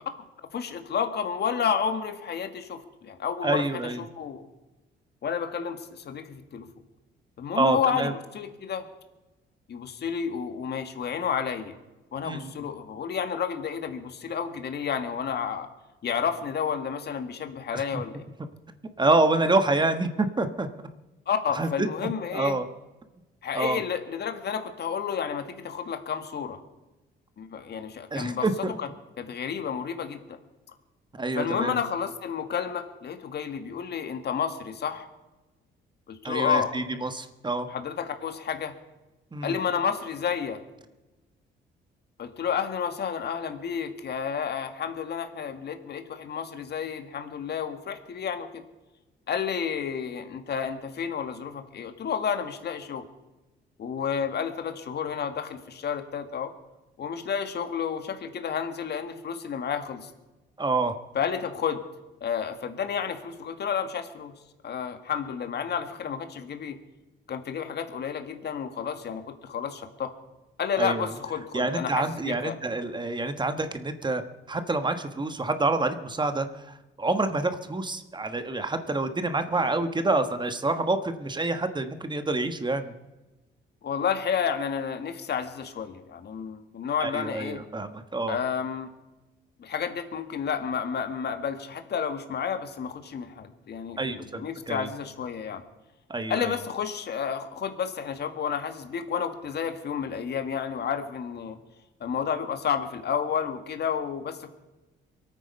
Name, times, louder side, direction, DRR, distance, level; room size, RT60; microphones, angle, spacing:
voice 1, 0.5-4.5 5.2-6.7 7.4-8.8 9.7-11.7 12.1-15.7 16.0-18.2 21.3-22.6 23.4-26.6 27.4-28.4 28.8-28.9 29.2-30.2 31.3-35.1 36.1-36.7 37.7-38.7 39.4-40.6 42.2-48.6 49.3-53.0 53.8-56.5 57.0-60.1 61.1-61.8 62.2-64.3 64.6-66.8 67.3-70.1 70.6-72.5 83.8-87.6 88.3-88.9 89.6-95.6 96.3-101.6 102.0-104.5, left 7 dB, 55° left, 7 dB, 1.7 m, -31 dB
voice 2, 3.4-4.0 7.6-8.1 12.2-12.5 17.7-18.0 19.0-20.7 21.6-21.9 22.3-22.7 23.5-23.8 28.1-28.5 31.2-31.7 36.2-37.7 39.3-39.5 60.6-60.9 70.8-71.1 71.5-74.2 74.5-82.9 87.0-88.4 94.0-94.9 96.1-96.5, right 2 dB, 20° right, 9 dB, 1.4 m, -27 dB
23.5 x 9.2 x 5.4 m, 1.1 s
cardioid pair, 90°, 20 cm